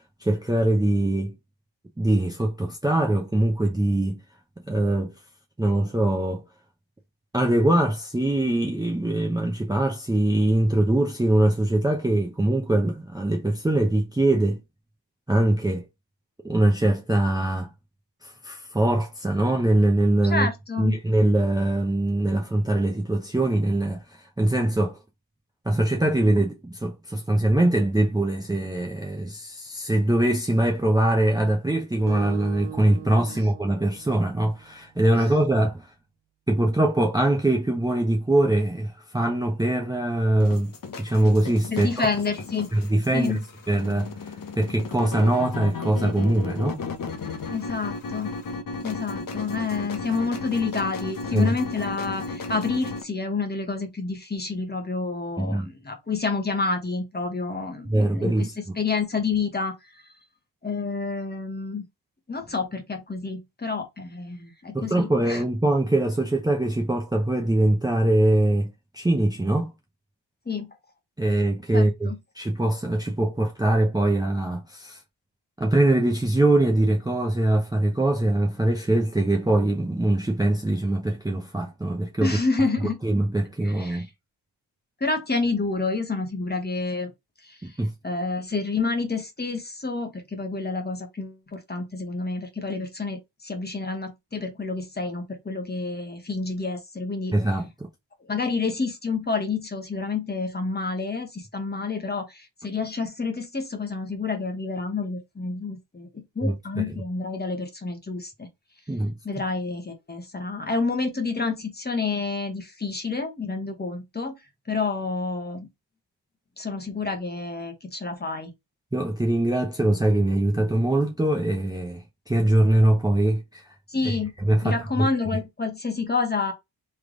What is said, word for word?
cercare di, di sottostare o comunque di, eh, non lo so, adeguarsi, eh, emanciparsi, introdursi in una società che comunque al- alle persone richiede anche una certa forza, no? Nel, nel- Certo, nel- nell'affrontare le situazioni, nel, nel senso, la società ti vede so- sostanzialmente debole se, se dovessi mai provare ad aprirti con, la- con il prossimo, con la persona, no? Ed è una cosa che purtroppo anche i più buoni di cuore fanno per, eh, diciamo così, per stereotipi, difendersi. per Sì, difendersi, per, perché cosa nota e cosa comune, no? esatto, esatto. Eh, siamo molto delicati. Mm. Sicuramente la- aprirsi è una delle cose più difficili proprio Mm. a cui siamo chiamati proprio Vero, in, in questa verissimo. esperienza di vita. Ehm, non so perché è così, però eh, è così. Purtroppo è un po' anche la società che ci porta poi a diventare cinici, no? Sì, E che certo. ci possa- ci può portare poi a, a prendere decisioni, a dire cose, a fare cose, a fare scelte che poi uno ci pensa e dice: Ma perché l'ho fatto? Ma perché ho pensato così? Ma perché ho. Però tieni duro, io sono sicura che eh, se rimani te stesso, perché poi quella è la cosa più importante secondo me, perché poi le persone si avvicineranno a te per quello che sei, non per quello che fingi di essere. Quindi Esatto. magari resisti un po', all'inizio sicuramente fa male, si sta male, però se riesci a essere te stesso, poi sono sicura che arriveranno le persone giuste e tu Ok, anche andrai dalle persone giuste. giusto. Vedrai che sarà... È un momento di transizione difficile, mi rendo conto, però sono sicura che, che ce la fai. Io ti ringrazio, lo sai che mi hai aiutato molto e ti aggiornerò poi. Sì, Eh, mi ha mi fatto raccomando, piacere. qual- qualsiasi cosa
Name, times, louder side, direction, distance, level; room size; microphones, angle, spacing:
voice 1, 0.2-1.3 2.0-4.2 4.7-5.1 5.6-6.4 7.3-14.6 15.3-15.9 16.4-17.7 18.2-20.5 20.8-25.0 25.6-35.9 36.5-42.1 42.7-43.4 43.7-46.8 51.3-51.5 55.4-55.7 57.9-58.5 64.7-69.7 71.2-75.0 75.6-82.4 83.0-84.1 87.6-87.9 97.3-97.9 106.4-106.9 108.9-109.1 118.9-123.7 124.0-124.1 124.4-125.1, right 1 dB, 10° right, 0.7 m, -23 dB
voice 2, 20.2-21.0 41.7-42.7 43.1-43.4 47.5-48.3 48.8-58.3 58.8-60.0 60.6-61.8 62.3-65.4 70.5-70.8 71.7-72.2 82.2-83.0 83.6-84.0 85.0-87.1 87.4-87.7 88.0-97.3 98.3-108.5 109.2-114.3 114.7-115.7 116.6-118.5 123.9-124.3 124.6-126.5, left 4 dB, 20° left, 1.1 m, -29 dB
Acoustic guitar, 32.1-34.8, right 10 dB, 80° right, 1.2 m, -39 dB
sound 1, 40.4-53.0, left 3 dB, 45° left, 0.9 m, -35 dB
3.3 x 3.3 x 3.8 m
cardioid pair, 90°, 47 cm